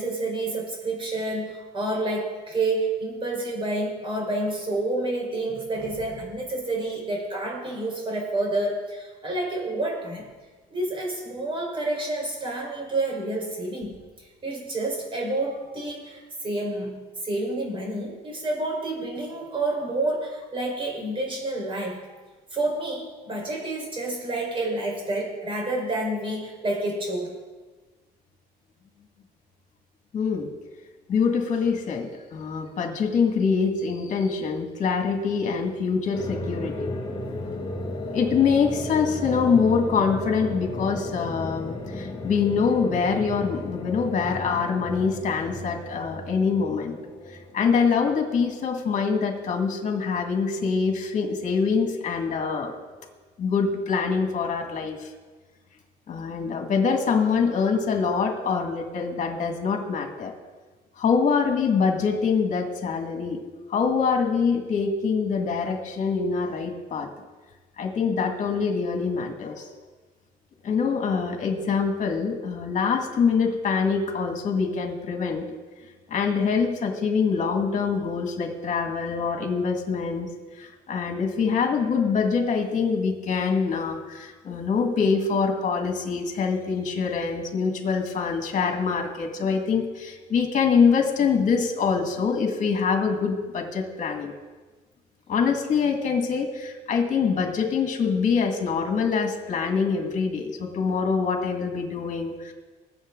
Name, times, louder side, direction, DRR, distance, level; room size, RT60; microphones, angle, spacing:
voice 1, 0.0-10.3 10.7-22.0 22.5-27.4, right 2 dB, 30° right, -1 dB, 4.8 m, -29 dB
voice 2, 30.1-30.5 31.1-36.9 38.1-47.0 47.5-52.7 53.4-55.1 56.1-60.3 61.0-63.4 63.7-67.1 67.8-69.7 70.6-75.5 76.1-80.3 80.6-94.3 95.3-102.5, left 5 dB, 45° left, 3 dB, 2.2 m, -24 dB
sound 1, 36.1-48.2, left 1 dB, 30° left, 1.7 m, -34 dB
20.0 x 8.1 x 4.0 m, 1.3 s
cardioid pair, 110°, 17 cm